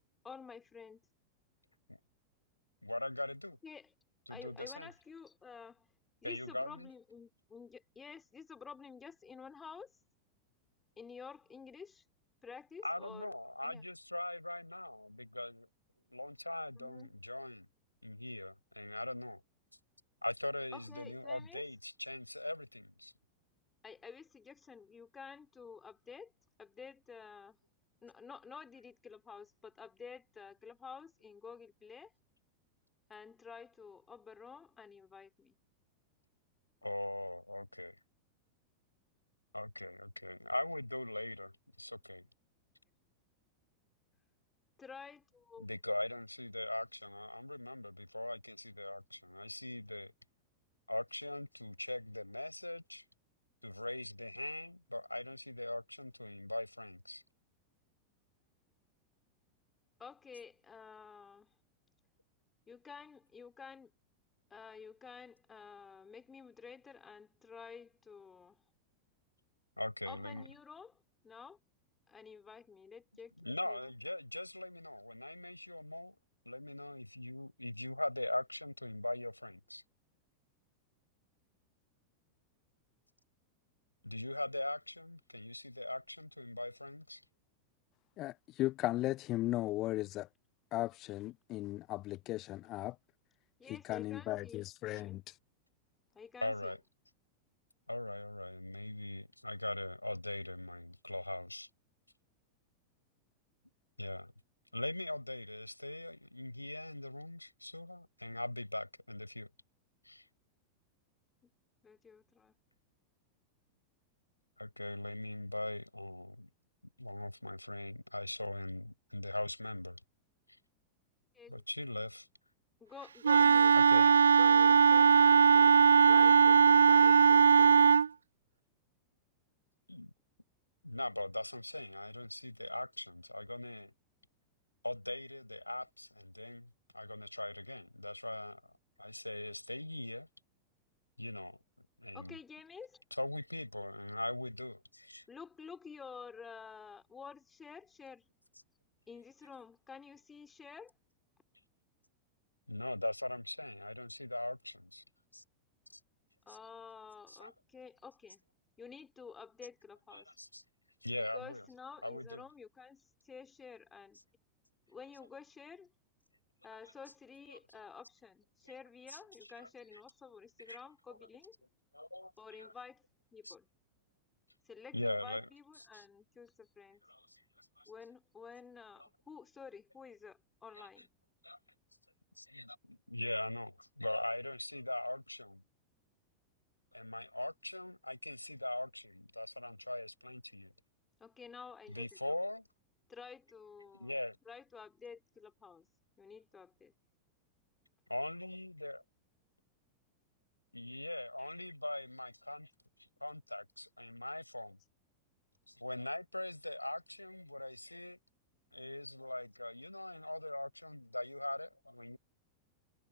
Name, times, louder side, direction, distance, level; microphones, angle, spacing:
voice 1, 0.2-1.1 3.6-3.9 4.3-5.9 6.2-10.0 11.0-12.1 12.4-13.3 13.6-13.9 16.8-17.1 20.7-21.7 23.8-26.3 26.6-27.6 28.0-32.1 33.1-35.5 44.8-45.7 60.0-61.6 62.7-63.9 64.5-68.6 70.1-71.6 72.1-73.3 73.7-73.9 93.6-95.2 96.1-96.8 111.8-112.5 121.3-121.6 122.8-125.7 126.0-127.9 142.1-143.0 145.3-148.3 149.1-150.9 156.5-158.4 158.8-160.3 161.2-164.2 164.9-165.9 166.6-171.6 172.4-173.0 173.3-173.7 174.6-177.0 177.9-181.1 191.2-192.2 193.1-194.2 194.5-195.9 196.2-196.9, left 5 dB, 15° left, 5.5 m, -52 dB
voice 2, 2.8-3.6 4.3-4.9 6.2-6.9 12.8-15.7 16.1-17.7 18.0-19.4 20.2-23.1 36.8-38.0 39.5-42.3 45.6-50.1 50.9-53.0 53.6-57.2 69.8-70.5 73.4-76.1 76.4-79.8 84.0-87.2 96.4-96.8 97.9-101.7 104.0-104.3 104.7-109.5 110.0-110.2 114.6-116.5 117.0-120.0 121.5-122.3 123.7-124.1 129.9-130.1 130.8-133.9 134.8-138.6 139.0-140.3 141.2-141.6 142.0-142.4 143.1-145.2 152.7-155.0 155.3-155.4 156.5-156.6 157.3-157.5 160.1-160.6 161.0-161.7 162.0-162.4 168.6-168.7 169.1-169.2 170.7-170.8 171.9-172.7 173.4-173.5 174.9-175.5 175.9-176.0 177.1-177.4 177.8-177.9 179.0-179.1 180.8-180.9 181.4-181.6 182.4-185.6 186.9-190.7 191.9-192.6 193.9-194.4 198.1-199.0 200.7-202.7 203.0-204.8 205.7-208.2 208.7-212.2, left 1 dB, 85° left, 6.7 m, -41 dB
voice 3, 88.2-90.3 90.7-92.9 93.9-95.2, left 17 dB, 35° left, 1.4 m, -36 dB
Wind instrument woodwind instrument, 123.2-128.1, right 6 dB, 70° right, 0.3 m, -21 dB
figure-of-eight pair, 90°, 0 cm